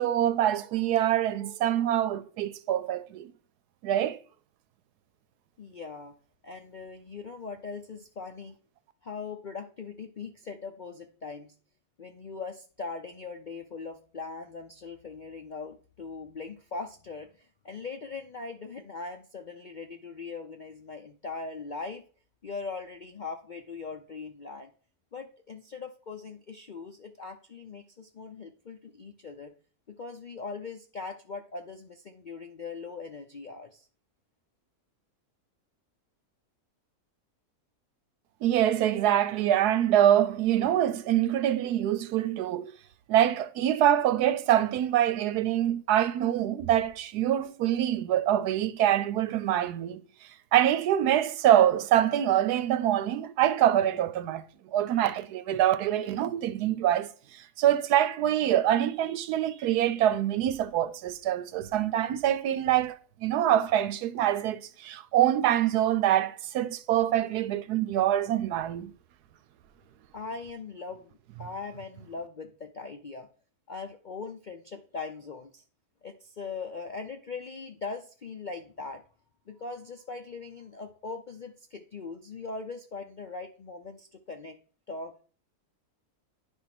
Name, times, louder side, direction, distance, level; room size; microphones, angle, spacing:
voice 1, 0.0-3.3 3.8-4.2 38.4-42.7 43.1-50.0 50.5-54.4 54.7-68.9, right 11 dB, 90° right, 1.2 m, -25 dB
voice 2, 5.6-6.1 6.4-8.6 9.0-11.5 12.0-22.1 22.4-24.7 25.1-29.5 29.9-33.9 70.1-73.3 73.7-75.6 76.0-79.0 79.5-84.6 84.9-85.2, left 4 dB, 60° left, 0.4 m, -40 dB
10.0 x 3.6 x 5.9 m
omnidirectional pair, 1.6 m